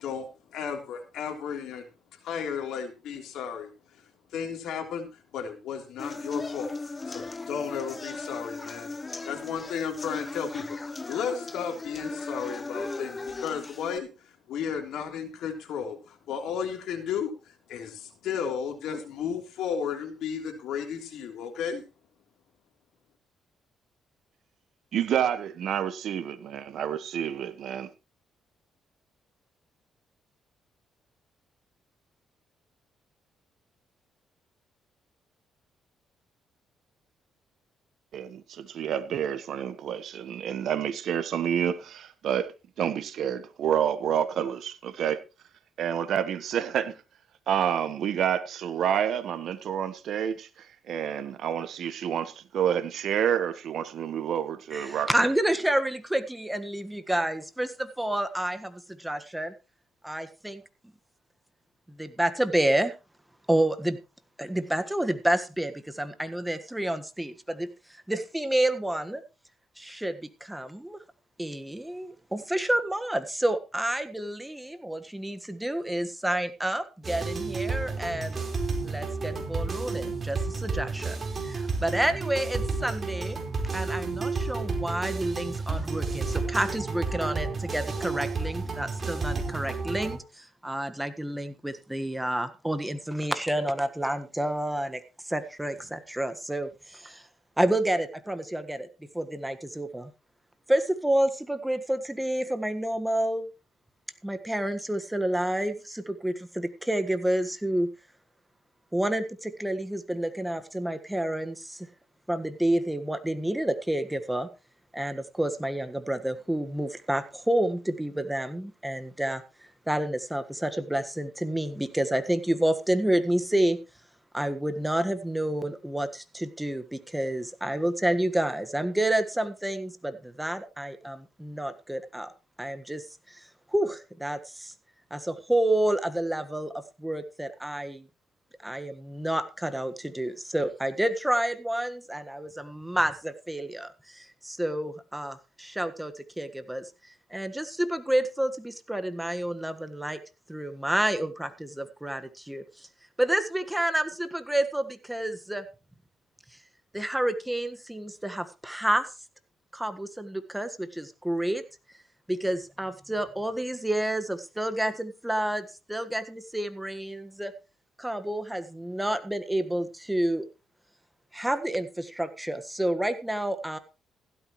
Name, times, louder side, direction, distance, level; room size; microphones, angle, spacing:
voice 1, 0.0-1.8 2.2-3.7 4.3-5.1 5.3-6.7 7.1-8.9 9.2-10.6 11.1-14.1 14.5-17.3 17.7-21.8, left 7 dB, 80° left, 3.4 m, -33 dB
sound 1, 6.0-14.0, left 3 dB, 25° left, 0.9 m, -37 dB
voice 2, 24.9-27.9 38.1-42.5 42.8-45.2 45.8-47.0 47.5-55.1, right 9 dB, 70° right, 1.2 m, -29 dB
voice 3, 54.7-59.5 60.0-60.6 61.9-62.9 63.5-64.0 64.4-69.2 69.8-71.0 71.4-78.4 78.8-81.2 81.4-83.4 83.7-97.3 97.6-100.1 100.7-103.5 104.2-107.9 108.9-111.9 112.3-114.5 114.9-123.8 124.3-132.3 132.6-133.4 133.7-134.7 135.1-138.1 138.6-146.9 147.3-150.2 150.5-152.9 153.2-155.6 156.9-159.0 159.7-161.6 162.3-167.5 168.0-170.5 171.3-173.8, right 1 dB, 5° right, 1.5 m, -29 dB
sound 2, 77.0-90.2, right 4 dB, 35° right, 4.5 m, -31 dB
16.0 x 12.0 x 3.1 m
cardioid pair, 90°, 0 cm